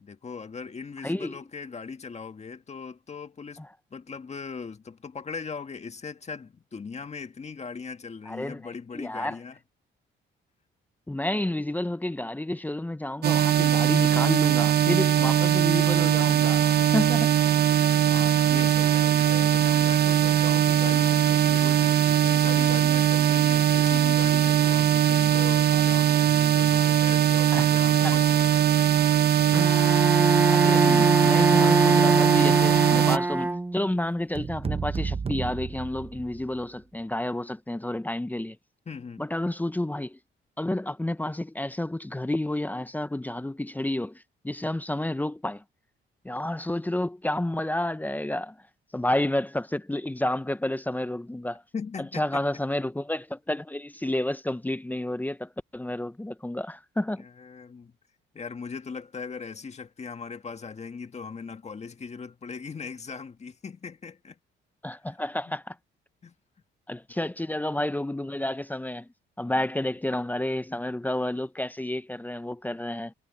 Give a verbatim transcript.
देखो, अगर इनविजिबल भाई होके गाड़ी चलाओगे तो तो पुलिस, मतलब तब तो पकड़े जाओगे। इससे अच्छा, दुनिया में इतनी गाड़ियां चल रही अरे हैं, बड़ी नहीं बड़ी यार, गाड़ियां। मैं इनविजिबल होके गाड़ी के शोरूम में जाऊंगा, वहां से गाड़ी निकाल लूंगा, फिर वापस इनविजिबल हो जाऊंगा। हाँ, ये सही रहेगा। लेकिन अब मैं तो सोच रहा हूँ कि गाड़ी में, क्योंकि रोज इतनी सारी गाड़ियां चल रही हैं, किसी भी गाड़ी में आप निकल गए और आराम से इनविजिबल होके बैठ गए और कहीं पे आप पहुंच गए। अरे मैं क्या सोच रहा था कि जैसे अपने पास तो, चलो मान के चलते हैं अपने पास ये शक्ति आ गई कि हम लोग इनविजिबल हो सकते हैं, गायब हो सकते हैं थोड़े टाइम के लिए। हम्म हम्म बट अगर सोचो भाई, अगर अपने पास एक ऐसा कुछ घड़ी हो या ऐसा कुछ जादू की छड़ी हो जिससे हम समय रोक पाए, यार सोच रहे हो क्या मजा आ जाएगा। तो भाई मैं तो सबसे पहले एग्जाम के पहले समय रोक दूंगा। अच्छा खासा समय रुकूंगा, जब तक मेरी सिलेबस कंप्लीट नहीं हो रही है तब तक मैं रोक के रखूंगा। अम, यार मुझे तो लगता है अगर ऐसी शक्तियां हमारे पास आ जाएंगी तो हमें ना कॉलेज की जरूरत पड़ेगी ना एग्जाम की। अच्छे अच्छी जगह भाई रोक दूंगा जाके समय। अब बैठ के देखते रहूंगा, अरे समय रुका हुआ है, लोग कैसे ये कर रहे हैं वो कर रहे हैं।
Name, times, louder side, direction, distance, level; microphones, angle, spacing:
voice 1, 0.0-3.6 3.9-9.6 18.1-28.7 29.4-30.1 38.9-39.3 51.7-52.4 57.2-58.0 58.3-64.4 65.5-65.6 66.2-66.3 69.5-69.7, left 5 dB, 35° left, 1.8 m, -39 dB
voice 2, 1.0-1.4 3.6-3.7 8.3-8.6 8.9-9.4 11.1-17.4 27.5-27.7 28.0-28.1 30.5-38.6 39.2-40.2 40.6-45.6 46.2-48.6 48.9-51.6 52.0-57.2 64.8-65.7 66.9-69.1 69.4-73.1, left 1 dB, 10° left, 0.7 m, -30 dB
sound 1, 13.2-33.2, right 10 dB, 55° right, 0.7 m, -21 dB
Bowed string instrument, 29.5-34.1, right 2 dB, 10° right, 0.3 m, -23 dB
sound 2, 34.3-36.6, right 5 dB, 30° right, 1.0 m, -32 dB
cardioid pair, 90°, 20 cm